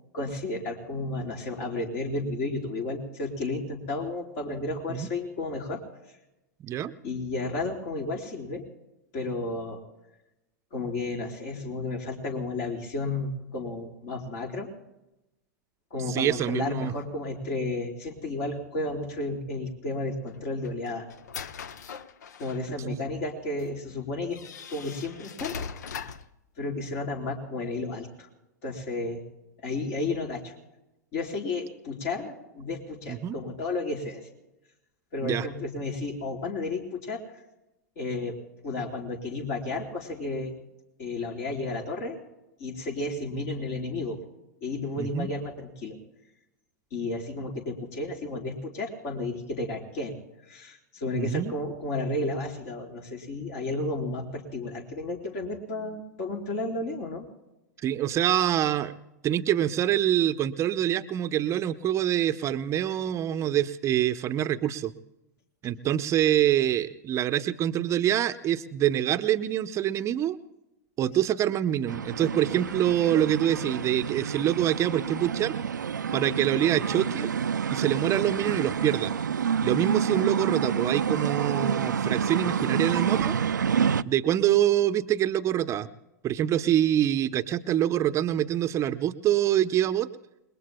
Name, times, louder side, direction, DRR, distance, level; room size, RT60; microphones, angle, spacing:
voice 1, 0.1-5.8 7.0-8.6 9.1-9.8 10.7-14.7 15.9-21.1 22.4-24.4 24.7-25.5 26.6-28.3 28.6-29.2 29.6-30.5 31.1-34.3 35.1-37.2 38.0-38.3 38.6-40.5 41.0-42.2 42.6-44.2 44.6-46.0 46.9-50.1 50.5-57.2, left 2 dB, 55° left, 0 dB, 4.4 m, -32 dB
voice 2, 6.6-6.9 16.1-16.9 22.9-23.0 33.1-33.4 35.2-35.5 45.0-45.3 51.2-51.5 57.8-58.9 59.2-64.9 65.6-70.4 71.0-75.6 76.1-77.3 77.7-79.1 79.6-83.4 84.0-85.9 86.2-90.1, right 11 dB, 30° right, 10 dB, 0.7 m, -25 dB
sound 1, 20.3-22.7 23.6-23.7 24.3-26.3, left 6 dB, 70° left, 0.7 m, -40 dB
sound 2, 71.9-84.0, right 7 dB, 85° right, 0.4 m, -28 dB
29.5 x 21.0 x 2.2 m, 0.94 s
hypercardioid pair, 100°, 10 cm